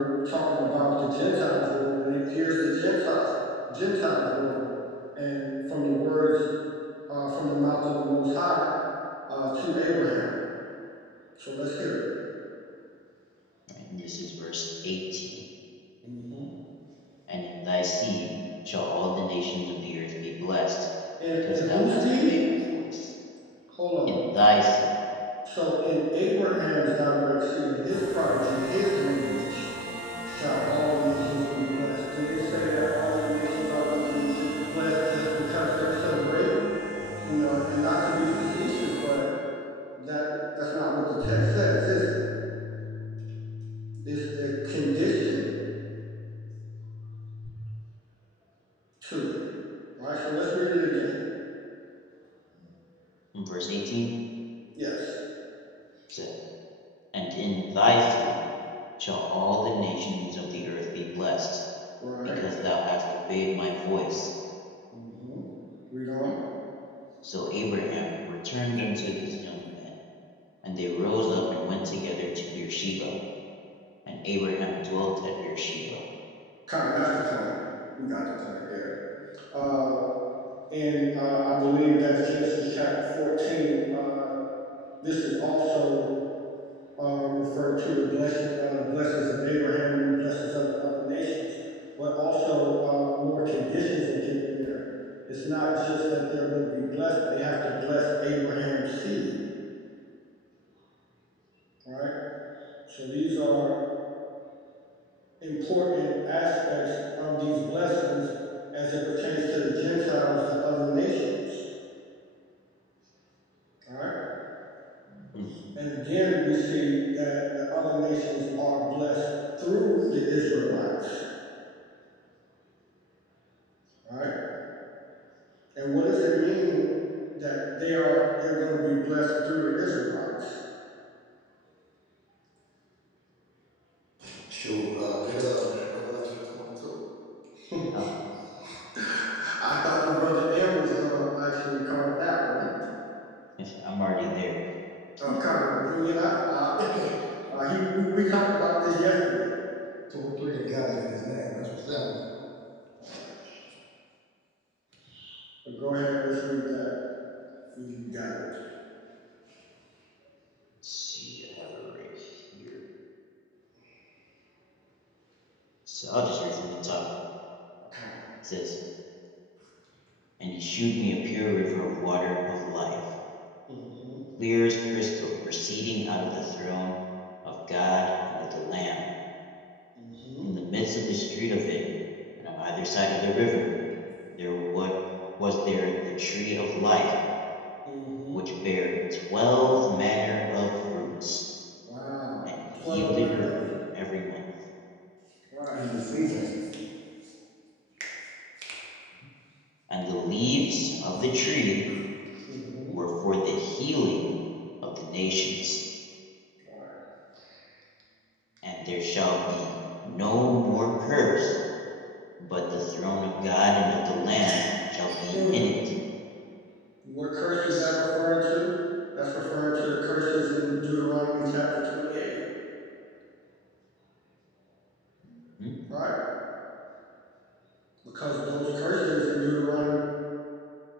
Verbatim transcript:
talking about the Gentiles world, but here's the Gentiles Gentiles world, and from the words uh, from the mouth of the Most High uh, to Abraham. So let's hear it. And this is verse eighteen. Mm-hmm. And in thy seed shall all the nations of the earth be blessed, and, because and thou hast obeyed my voice. Hold on. In thy seed. So in Abraham's direct seed, his progeny, his lineage, shall all nations be blessed. Did it say that all the nations are going to be blessed just because they're so great? You know, and not to be facetious, but that that's not what the text says, is it? It's a condition to it. Right? So let's read it again. Verse eighteen? Yes. So, and in thy seed shall all the nations of the earth be blessed, right, because thou hast obeyed my voice. Mm-hmm. Read on. So Abraham returned unto his young men, and they rose up and went together to Beersheba, and Abraham dwelt at Beersheba. Kind of got the point. We got the point there. Uh, and uh, I believe that's Genesis chapter fourteen. Uh, this is also uh, referred to the blessing, uh, the blessings of Abraham and the blessings of the other nations, but also uh, more conditions are given there. It's not just that they're going to be blessed; they have to bless Abraham's seed. All right. So these are important aspects of these blessings as it pertains to the Gentiles, the other nations. All right? Mm-hmm. And again, we see that the other nations are blessed through the Israelites. All right? And what does it mean that they are they're going to be blessed through the Israelites? Sure, uh, Gentiles are Revelation twenty-two. I thought the brother M was going to actually cover that one. I'm already there. I'm kind of bringing it out. Uh, uh, he, we, we talked about this yesterday. Two or three of God in his name. That's what's happening. But go ahead, let's read that. You got it. Let's see, I have it right here. So I'll just read from the top. It says, and he shewed me a pure river of water of life, mm-hmm, clear as crystal, proceeding out of the throne of God and of the Lamb. Mm-hmm. In the midst of the street of it, and on either side of the river, there what was there the tree of life, mm-hmm, which bare twelve manner of fruits, wow, and yielded her fruit every month. Wow. In the season. And the leaves of the tree, mm-hmm, were for the healing of the nations. And there shall be no more curse, but the throne of God and of the Lamb shall be in it. What curse is that referring to? That's referring to the curses in Deuteronomy chapter twenty-eight. Mm-hmm. Right? Because those curses in Deuteronomy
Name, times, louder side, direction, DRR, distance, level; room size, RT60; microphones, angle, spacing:
voice 1, 0.0-3.3 3.7-4.6 5.1-6.5 7.1-8.7 9.3-10.3 11.4-12.1 16.0-16.5 21.2-22.4 23.7-24.2 25.5-29.7 30.3-36.5 37.2-39.3 39.9-42.2 44.0-45.5 49.0-49.4 50.0-51.2 54.7-55.2 62.0-62.4 64.9-65.4 65.9-66.4 76.7-77.5 78.0-78.9 79.5-80.0 80.7-84.4 85.0-86.1 87.0-91.5 92.0-94.8 95.3-99.3 101.9-102.1 102.9-103.7 105.4-108.3 108.7-111.6 113.9-114.1 115.1-119.3 119.6-121.2 124.0-124.3 125.7-126.9 127.3-130.6 135.3-135.4 137.6-138.1 138.6-142.7 145.2-146.8 147.5-149.5 153.0-153.1 155.6-156.9 157.7-158.5 161.1-161.5 167.9-168.2 173.7-174.2 180.0-180.5 187.9-188.4 191.9-192.4 192.8-193.6 195.5-195.8 202.5-203.0 206.7-206.9 215.3-215.6 217.0-218.7 219.1-222.4 225.9-226.2 228.1-230.0, equal, 20° right, -9 dB, 0.6 m, -27 dB
voice 2, 13.8-15.4 17.3-18.3 18.6-20.9 21.4-22.0 22.3-23.1 24.1-25.0 53.3-54.1 56.1-56.3 57.1-58.4 59.0-61.6 62.4-64.3 67.2-70.0 70.6-73.1 74.1-76.0 115.3-115.5 137.9-138.1 143.6-144.5 145.3-145.6 155.9-156.1 160.8-162.8 165.9-167.0 168.4-168.8 170.4-173.0 174.4-177.0 177.4-179.0 180.4-181.8 182.4-183.7 184.4-184.9 185.4-187.1 188.3-191.4 192.4-194.4 199.9-201.8 202.9-204.3 204.8-205.8 208.6-209.7 210.0-211.6 212.4-214.6 215.0-215.7 217.5-218.0 225.2-225.8, left 2 dB, 75° left, -2 dB, 0.3 m, -28 dB
sound 1, 27.9-39.2, equal, 55° right, 0.8 m, -36 dB
sound 2, 41.2-47.5, left 2 dB, 20° left, 1.0 m, -34 dB
voice 3, 134.2-137.0 146.8-147.1 150.1-152.2 153.0-153.7 155.0-155.4 192.8-192.9 195.7-196.7 197.2-197.4 198.0-198.1 198.6-198.8 201.1-201.5 202.3-202.6 207.3-207.8 214.4-214.7 215.1-215.2, equal, 85° right, -5 dB, 0.5 m, -33 dB
2.4 x 2.3 x 2.7 m, 2.4 s
head